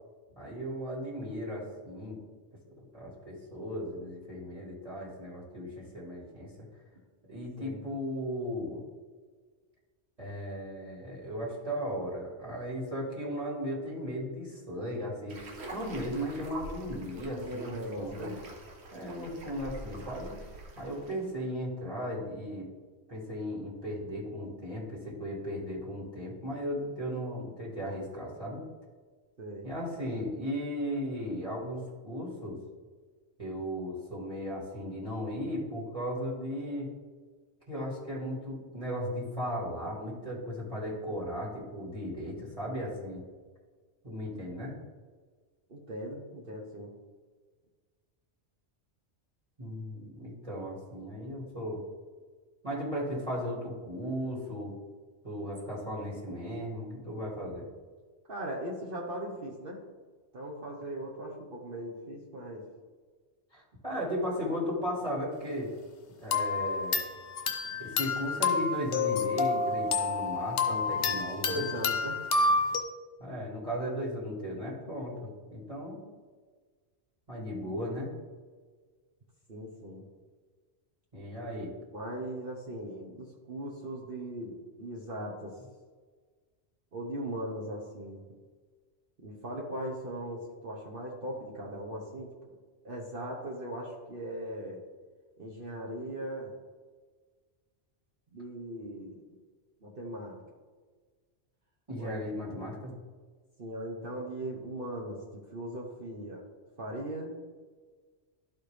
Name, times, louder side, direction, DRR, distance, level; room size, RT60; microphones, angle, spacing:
voice 1, 0.4-2.2 2.9-6.5 7.3-8.8 10.2-18.3 18.9-20.3 20.8-22.7 23.1-28.6 29.6-32.6 33.4-36.9 37.7-43.2 44.0-44.7 49.6-51.8 52.6-54.7 55.2-57.7 63.5-65.7 66.2-67.0 67.8-71.6 73.2-76.0 77.3-78.1 81.1-81.7 101.9-102.9, equal, 30° right, -5 dB, 1.9 m, -36 dB
sound 1, 15.3-21.3, right 1 dB, 70° right, 1.2 m, -45 dB
voice 2, 17.3-18.4 29.4-29.7 45.7-46.9 58.3-59.8 60.3-62.6 71.5-72.2 79.5-80.1 81.9-85.5 86.9-88.2 89.2-92.3 92.8-94.8 95.4-96.5 98.3-99.2 99.8-100.4 102.0-102.2 103.6-105.2 105.5-106.4 106.8-107.3, right 1 dB, 55° right, -3 dB, 1.1 m, -39 dB
sound 2, 66.3-72.8, left 4 dB, 60° left, 0.9 m, -29 dB
12.0 x 4.4 x 3.3 m, 1.5 s
omnidirectional pair, 1.2 m